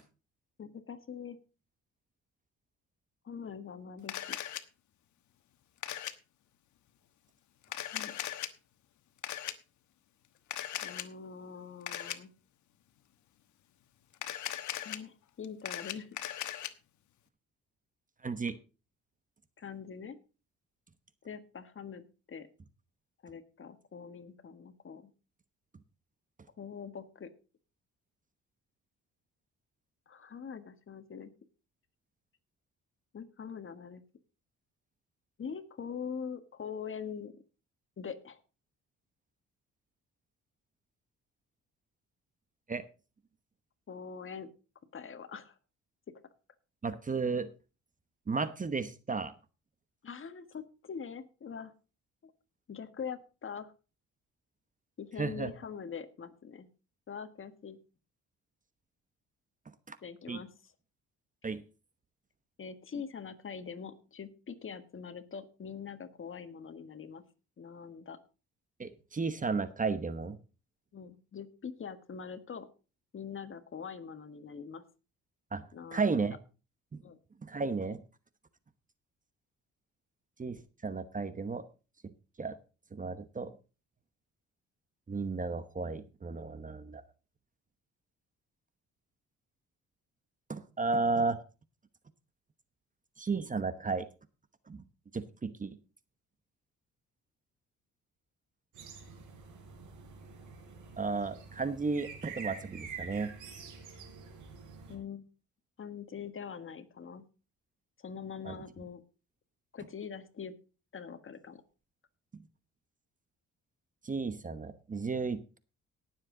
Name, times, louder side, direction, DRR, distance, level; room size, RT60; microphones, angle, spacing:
voice 1, 0.6-1.4 3.2-4.4 7.7-8.2 10.8-12.3 14.8-16.2 19.6-20.2 21.2-22.5 23.2-25.1 26.6-27.3 30.1-31.3 33.1-34.0 35.4-37.4 38.0-38.4 43.9-44.5 44.9-45.6 46.1-46.2 50.0-51.7 52.2-52.3 52.7-53.7 55.0-56.7 57.1-57.8 60.0-60.7 62.6-67.2 67.6-68.2 70.9-72.7 73.1-74.8 75.7-76.1 77.0-77.2 104.9-105.2 105.8-107.2 108.0-109.0 109.7-110.5 110.9-111.6, left 6 dB, 45° left, 10 dB, 1.6 m, -43 dB
Camera, 4.1-4.6 5.8-6.1 7.6-8.5 9.2-9.5 10.5-11.1 11.9-12.2 14.1-15.0 15.4-16.7, left 12 dB, 70° left, 1.2 m, -38 dB
voice 2, 18.2-18.5 42.7-42.8 46.8-47.5 48.3-49.3 55.2-55.5 59.9-60.0 60.3-60.4 61.4-61.6 68.8-70.4 75.5-75.6 75.9-76.4 76.9-77.0 77.4-78.0 80.4-81.6 82.4-82.6 82.9-83.5 85.1-87.0 90.5-91.4 93.2-94.1 94.7-94.8 95.1-95.8 101.0-103.3 108.5-108.6 114.0-115.6, right 4 dB, 25° right, 13 dB, 1.0 m, -33 dB
sound 1, 98.7-105.0, right 6 dB, 85° right, 5.0 m, -47 dB
18.5 x 7.4 x 3.9 m, 0.33 s
cardioid pair, 90°, 30 cm